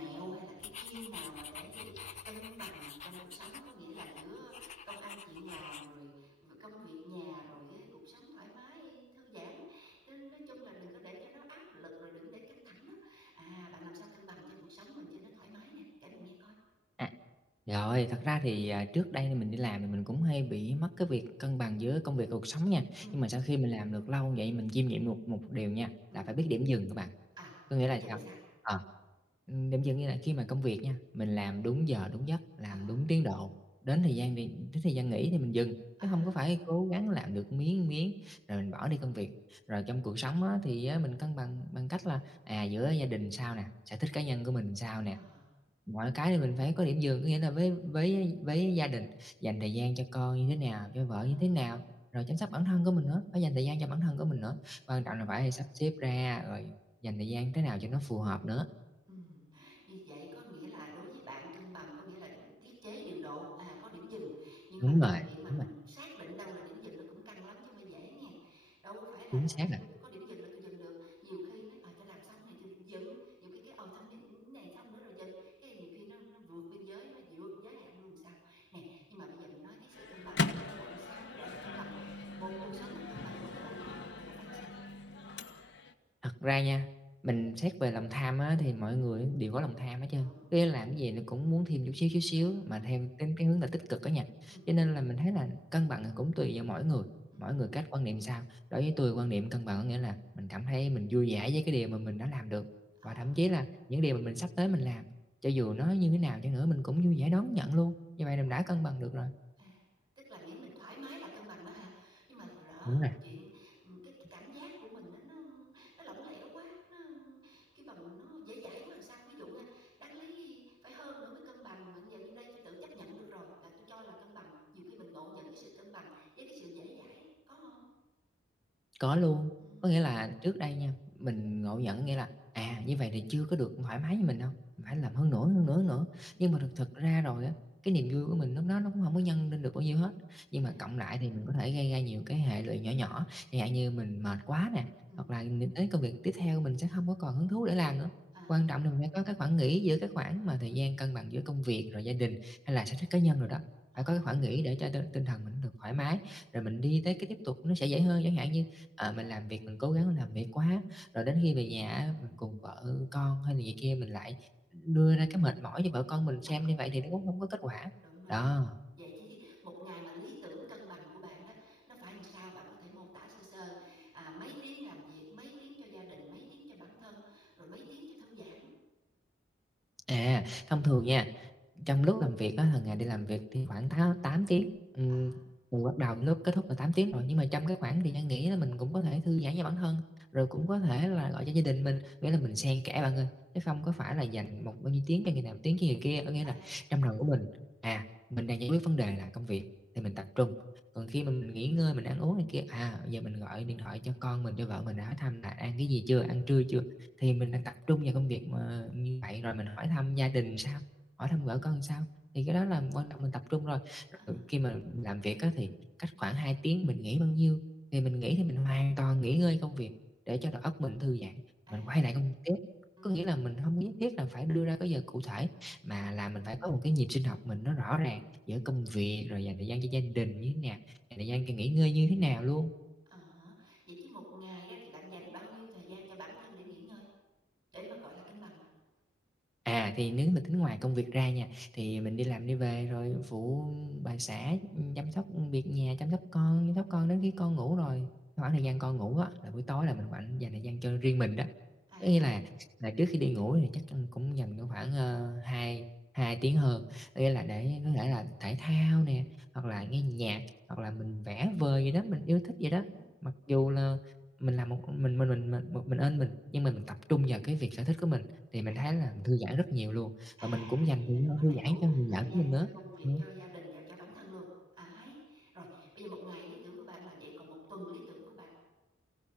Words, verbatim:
mèo hay là cái chim nào mà để cái cân bằng trong cuộc sống, có nghĩa là giữa công ăn chuyện nhà rồi công việc nhà rồi cuộc sống thoải mái thư giãn. Nên nói chung là đừng có để cho nó áp lực rồi đừng để căng thẳng đó. À, bạn làm sao cân bằng cho cuộc sống mình cho nó thoải mái nè, kể mình nghe coi. À, rồi, thật ra thì, à, trước đây mình đi làm thì mình cũng hay bị mất cái việc cân bằng giữa công việc và cuộc sống nha. Nhưng mà Ừm. sau khi mình làm được lâu vậy mình kiêm nhiệm một một điều nha, là phải biết điểm dừng các bạn. À, Có nghĩa điểm là dừng sao? sao? Ờ, ừm, điểm dừng nghĩa là khi mà công việc nha, mình làm đúng giờ đúng giấc, làm À. đúng tiến độ, đến thời gian đi đến thời gian nghỉ thì mình dừng, chứ hông có À. phải cố gắng làm được miếng miếng rồi mình bỏ đi công việc. Rồi trong cuộc sống á thì á mình cân bằng bằng cách là, à, giữa gia đình sao nè, sở thích cá nhân của mình sao nè, À. mọi cái thì mình phải có điểm dừng. Có nghĩa là với với với gia đình dành thời gian cho con như thế nào, cho vợ như thế nào, rồi chăm sóc bản thân của mình nữa, phải dành thời gian cho bản thân của mình nữa. Quan trọng là phải sắp xếp ra rồi dành thời gian thế nào cho nó phù hợp nữa. Ừm, như vậy có nghĩa là đối với bạn cân bằng có nghĩa là tiết chế điều độ, à, có điểm dừng, nhưng mà Đúng cái rồi, chuyện mà đúng rồi. mình xác định đâu là điểm dừng nó cũng căng lắm chứ hông phải dễ nghen. Đâu có phải là Chính xác rồi. có điểm dừng là tôi dừng được, nhiều khi nói, ờ, "Phải làm xong cái này thì dừng", nhiều khi cái, ờ, "Xong cái này xong nữa rồi dừng", cái nhiều khi nó nó vượt biên giới, nó vượt giới hạn luôn sao. Nè, nhưng mà bây giờ mình nói cái sự cân bằng đi, làm sao để mà cân bằng một cuộc sống nó cân bằng đối với bạn là bạn thấy sao? Thật ra nha, mình xét về lòng tham á thì mọi người á đều có lòng tham hết trơn, Đúng. có nghĩa làm cái gì nó cũng muốn thêm chút xíu, chút xíu mà theo cái cái hướng là tích cực á nha. Cho Ừm. nên là mình thấy là cân bằng là cũng tùy vào mỗi người, mỗi Ừm. người cách quan niệm sao. Đối với tui quan niệm cân bằng có nghĩa là mình cảm thấy mình vui vẻ với cái điều mà mình đã làm được, và thậm chí là À. những điều mà mình sắp tới mình làm, cho dù nó như thế nào chăng nữa mình cũng vui vẻ đón nhận luôn, như vậy là mình đã cân bằng được rồi. À, tức là miễn mình thoải mái là cân bằng đó hả? Nhưng mà lỡ Đúng rồi. chuyện, ừm, cái cái cảm giác của mình á nó nó lỏng lẻo quá, nó kêu bằng nó dễ dãi quá làm sao? Ví dụ nha, đáng lý phải hơn nữa mới cân bằng mà giờ như đây tôi tự chấp nhận được rồi là tôi cho là cân bằng, nhiều khi mình ngộ nhận cái sự cân bằng với cái sự dễ dãi, có hông? Có luôn, có Ừm. nghĩa là trước đây nha, mình ngộ nhận có nghĩa là, à, như vậy thì chưa có được thoải mái với mình đâu, phải làm hơn nữa, hơn nữa, hơn nữa. Nhưng mà thực thực ra rồi á, cái niềm vui của mình lúc đó nó cũng hổng có nhân lên được bao nhiêu hết, nhưng mà cộng lại thì mình có thể gây ra nhiều cái hệ lụy nhỏ nhỏ, chẳng hạn như mình mệt quá nè, hoặc Ừm. là n đến công việc tiếp theo mình sẽ hông có còn hứng thú để làm nữa. À. Quan trọng là mình phải có cái khoảng nghỉ giữa cái khoảng mà thời gian cân bằng giữa công việc rồi gia đình hay là sở thích cá nhân đồ đó, phải có cái khoảng À. nghỉ để cho tinh tinh thần mình nó được thoải mái, rồi mình đi tới cái tiếp tục nó sẽ dễ hơn. Chẳng hạn như, ờ, mình làm việc mình cố gắng làm việc quá, rồi đến khi về nhà á, mình cùng vợ con hay là này kia mình lại đưa ra cái mệt mỏi cho vợ con mình Ờ. xem, như vậy thì nó cũng hông có kết quả. Đúng rồi. Đó. Vậy thế thì một ngày mà lý tưởng cân bằng của bạn đó, nó phải làm sao? Bạn có thể mô tả sơ sơ, à, mấy tiếng làm việc, mấy tiếng cho gia đình, mấy tiếng cho bản thân, rồi mấy tiếng cho thư giãn? À, thông thường nha, trong lúc làm việc á, hàng ngày đi làm việc thì khoảng thá tám tiếng, ừm, À. từ bắt đầu đến lúc kết thúc là tám tiếng rồi, nhưng mà trong cái khoảng thời gian nghỉ đó mình cũng có thể thư giãn cho bản thân, rồi cũng có thể là gọi cho gia đình mình, nghĩa là mình xen kẽ bạn ơi, chứ không có phải là dành một bao nhiêu tiếng cho người này, một tiếng cho người kia. Có nghĩa là À. trong đầu của mình, à, mình đang giải quyết vấn đề là công việc thì mình tập trung, còn khi mà mình nghỉ ngơi, mình ăn uống này kia, à, bây giờ mình gọi điện thoại cho con mình, cho vợ mình hỏi thăm là ăn cái gì chưa, ăn trưa chưa, thì mình đang tập trung vào công việc mà như vậy, rồi mình hỏi thăm gia đình sao, hỏi thăm vợ con sao, thì cái đó là quan trọng mình tập trung rồi. Rồi À. khi mà làm việc á thì cách khoảng hai tiếng mình nghỉ bao nhiêu, thì mình nghỉ thì mình hoàn toàn nghỉ ngơi công việc để cho đầu óc mình thư giãn, À. mình quay lại công việc tiếp. Có nghĩa Ừm. là mình hông nhất thiết là phải đưa ra cái giờ cụ thể, mà là mình phải có một cái nhịp sinh học mình nó rõ ràng giữa công việc, rồi dành thời gian cho gia đình như thế nào, dành thời gian cho nghỉ ngơi như thế nào luôn. À há, vậy chứ một ngày á thì bạn dành bao nhiêu thời gian cho bản thân để nghỉ ngơi, để mà gọi là cân bằng? À, thì nếu mà tính ngoài công việc ra nha, thì mình đi làm đi về rồi phụ bà xã, ừm, chăm sóc việc nhà, chăm sóc con, chăm sóc con đến khi con ngủ rồi. Khoảng thời gian con ngủ á, là buổi tối là mình rảnh dành thời gian cho riêng mình đó. Có nghĩa À. là là trước khi đi ngủ thì chắc, ưm, cũng dành cỡ khoảng, ơ, hai hai tiếng hơn, có nghĩa là để có thể là thể thao nè, hoặc là nghe nhạc, hoặc là mình vẽ vời gì đó mình yêu thích vậy đó. Mặc dù là mình làm một mình mình mình mình một mình ên mình, nhưng mà mình tập trung vào cái việc sở thích của mình thì mình thấy là mình thư giãn rất nhiều luôn, và mình À, cũng dành thời gian có thư giãn đủ cho người vợ thời của mình gian cho nữa. công việc, Ừm. cho gia đình và cho bản thân luôn. À, hay! Rồi, bây giờ một ngày lý tưởng của bạn là vậy, còn một tuần lý tưởng của bạn?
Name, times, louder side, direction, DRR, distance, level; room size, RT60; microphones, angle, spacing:
voice 1, 0.0-16.6 23.0-23.2 26.1-26.2 27.4-27.6 27.9-28.4 32.7-32.8 36.0-36.4 45.1-45.4 51.2-51.9 52.4-52.7 53.7-53.9 55.0-55.2 59.1-65.0 65.2-69.7 70.0-84.7 90.1-90.6 92.3-93.0 94.5-94.7 97.3-97.7 103.0-103.3 108.4-108.6 109.6-109.8 110.3-127.9 129.6-129.8 134.8-135.1 136.3-136.5 140.5-140.9 145.1-145.3 148.3-148.6 153.9-154.1 166.5-166.6 167.0-167.1 168.0-168.4 169.0-178.7 185.1-185.2 190.6-190.8 196.4-196.7 214.2-214.4 221.7-222.1 223.0-223.2 233.1-237.1 237.7-238.7 241.7-241.9 251.9-252.3 257.4-257.5 259.7-260.4 262.8-263.0 268.7-269.0 270.4-274.5 274.7-278.5, equal, 25° right, -1 dB, 7.8 m, -50 dB
sound 1, 0.6-6.0, left 8 dB, 35° left, 0.7 m, -48 dB
voice 2, 17.7-27.1 27.7-28.2 28.6-28.8 29.5-33.5 33.8-35.8 36.0-42.2 42.5-45.2 45.9-51.8 52.1-56.7 57.0-58.6 64.8-65.2 65.5-65.6 69.3-69.8 86.2-86.9 87.2-97.1 97.4-102.6 103.0-105.1 105.4-109.3 112.8-113.1 129.0-129.5 129.8-132.3 132.5-137.5 137.8-144.9 145.3-148.1 148.5-153.6 154.0-164.4 164.7-167.9 168.3-168.8 180.1-181.5 181.8-184.7 184.9-185.3 185.7-190.0 190.3-193.3 193.5-197.5 197.8-198.0 198.3-199.6 199.9-200.6 200.9-206.8 207.2-210.8 211.2-212.1 212.3-215.7 216.0-217.6 217.9-219.9 220.3-221.3 221.7-222.6 223.0-228.2 228.5-230.8 231.1-232.7 239.6-248.1 248.4-251.5 252.0-252.4 252.8-255.9 256.1-259.3 259.5-260.4 260.7-262.8 263.2-264.0 264.4-268.2 268.5-272.7 273.0-273.2, equal, ahead, 6 dB, 1.4 m, -32 dB
Microwave oven, 79.9-85.9, left 3 dB, 60° left, 1.6 m, -40 dB
29.5 x 17.5 x 5.9 m, 1.1 s
head